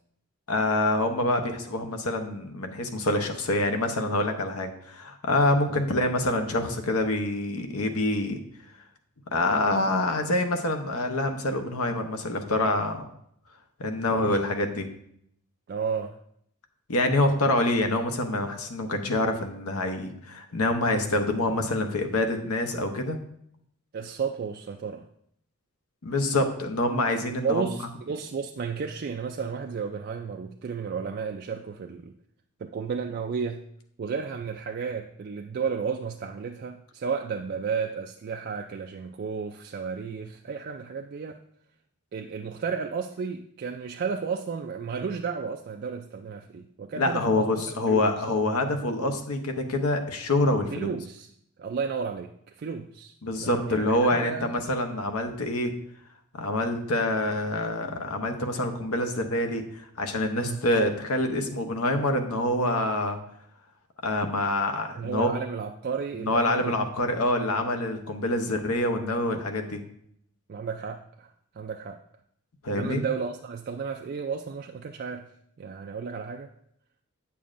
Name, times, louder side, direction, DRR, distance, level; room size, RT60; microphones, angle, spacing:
voice 1, 0.5-8.4 9.3-13.1 13.8-14.9 16.9-23.2 26.0-27.6 47.0-50.9 53.2-55.7 56.3-59.6 60.0-63.2 64.0-65.3 66.2-69.8 72.6-73.0, left 2 dB, 75° left, 6 dB, 0.8 m, -26 dB
voice 2, 15.7-16.2 23.9-25.1 27.4-32.1 32.6-33.6 34.0-41.4 42.1-47.5 47.9-48.1 50.7-51.3 51.6-53.1 53.4-54.5 60.4-60.6 65.0-66.7 70.5-71.3 71.5-72.0 72.7-75.3 75.6-76.5, right 6 dB, 45° right, 4 dB, 0.3 m, -33 dB
8.4 x 6.9 x 2.5 m, 0.70 s
head